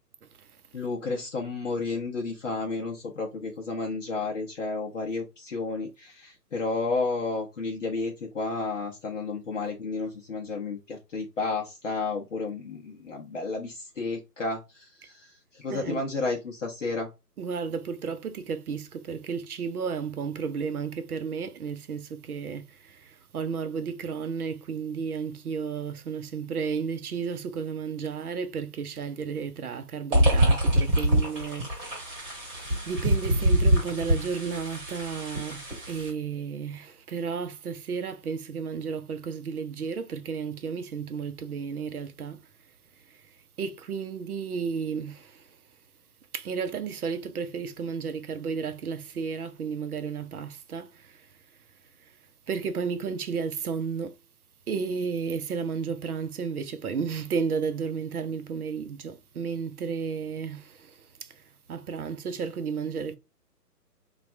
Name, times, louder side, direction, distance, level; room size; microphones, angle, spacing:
voice 1, 0.7-17.1, left 3 dB, 50° left, 0.6 m, -32 dB
voice 2, 15.7-16.0 17.4-42.4 43.1-43.2 43.6-45.5 46.3-51.3 52.5-54.1 54.7-61.4 61.7-63.2, right 6 dB, 65° right, 0.6 m, -33 dB
sound 1, 30.1-36.1, right 1 dB, 15° right, 1.2 m, -25 dB
3.4 x 2.3 x 2.6 m
hypercardioid pair, 160°, 48 cm